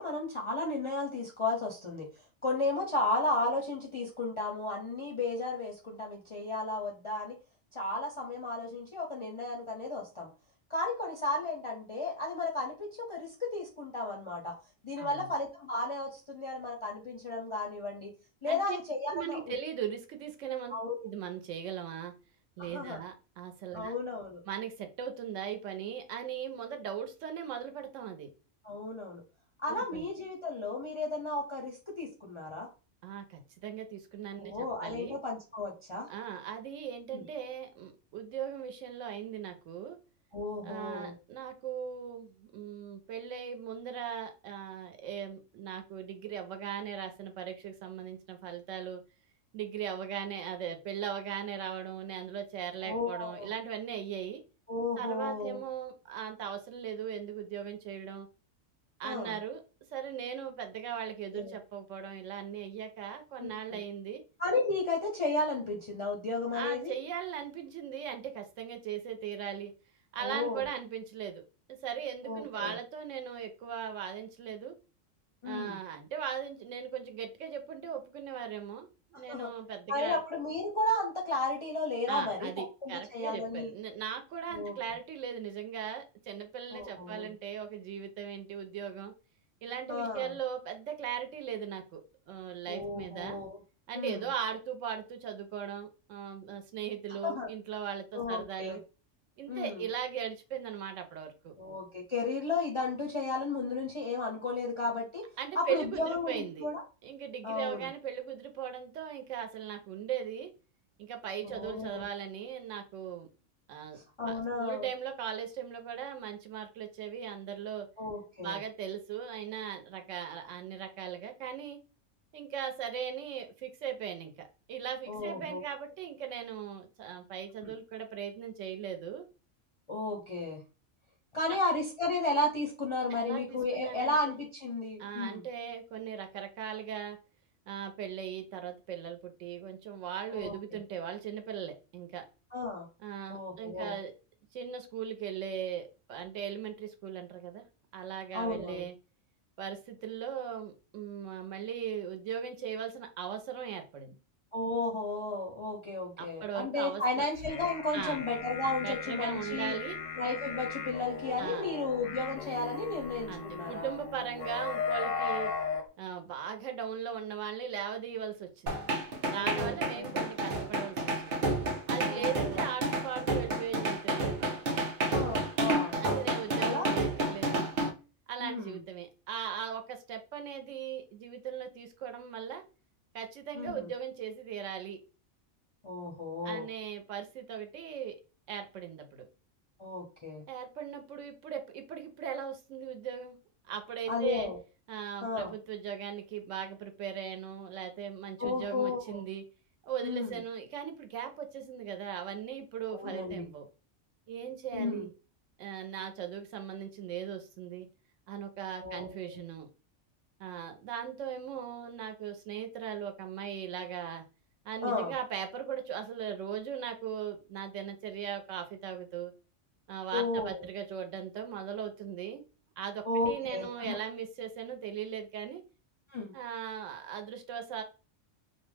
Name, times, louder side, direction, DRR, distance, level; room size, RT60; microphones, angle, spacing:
voice 1, 0.0-2.1 2.4-7.4 7.7-10.3 10.7-14.5 14.8-18.1 18.4-19.4 20.7-21.0 22.6-23.0 23.7-24.4 28.6-29.2 29.6-32.7 34.4-36.1 37.1-37.2 40.3-41.1 52.8-53.5 54.7-55.6 59.0-59.4 61.3-61.5 63.4-63.8 64.4-66.9 70.2-70.6 72.3-72.7 75.4-75.8 79.1-79.5 79.9-82.5 82.8-83.7 84.5-84.7 86.7-87.3 89.9-90.3 92.7-93.6 93.9-94.2 97.2-97.5 98.1-98.8 99.5-99.8 101.6-105.3 105.5-106.8 107.4-107.9 111.4-112.0 114.2-114.9 118.0-118.6 125.1-125.6 127.6-127.7 129.9-130.6 131.3-135.4 140.3-140.5 142.5-142.9 143.3-143.9 148.3-148.8 154.5-159.8 160.2-164.0 169.3-170.2 172.0-172.6 175.1-176.0 176.6-176.9 178.4-178.8 183.5-183.9 185.8-186.6 189.8-190.4 194.1-194.6 195.2-195.5 198.4-199.2 200.0-200.3 202.9-203.5 204.7-205.1 208.8-209.4 214.8-215.1 220.1-220.6 223.0-224.0 226.1-226.3, left 2 dB, 50° left, -1 dB, 0.3 m, -34 dB
voice 2, 15.0-15.3 18.4-18.8 19.1-20.7 21.0-22.1 22.6-23.9 24.5-28.3 29.7-30.1 33.0-35.2 36.1-40.0 40.6-49.0 49.5-54.4 55.0-58.3 59.0-59.6 59.9-64.2 66.5-69.7 70.1-71.4 71.8-74.7 75.4-80.2 82.1-89.1 89.6-92.0 92.3-93.4 93.9-98.8 99.4-101.5 105.4-106.7 107.0-110.5 111.0-113.3 113.7-117.9 118.4-121.8 122.3-129.3 133.1-134.4 135.0-137.2 137.7-142.2 143.0-144.1 144.5-147.6 147.9-148.9 149.6-154.2 156.2-157.2 157.9-158.2 158.8-160.0 161.4-161.7 163.3-165.5 166.0-168.8 169.2-171.4 171.9-174.5 176.0-177.7 178.3-182.6 183.1-185.0 186.4-188.2 188.5-189.3 190.5-193.4 193.7-194.5 194.9-199.4 199.8-203.7 204.3-205.1 205.6-207.9 208.3-209.7 210.4-214.2 214.6-219.3 219.9-222.4 222.8-225.6 226.3-227.8, right 9 dB, 85° right, 6 dB, 0.9 m, -39 dB
sound 1, 157.4-165.8, left 6 dB, 85° left, 1.0 m, -37 dB
sound 2, 168.7-177.9, right 2 dB, 50° right, 0.6 m, -30 dB
2.4 x 2.0 x 3.2 m, 0.33 s
omnidirectional pair, 1.3 m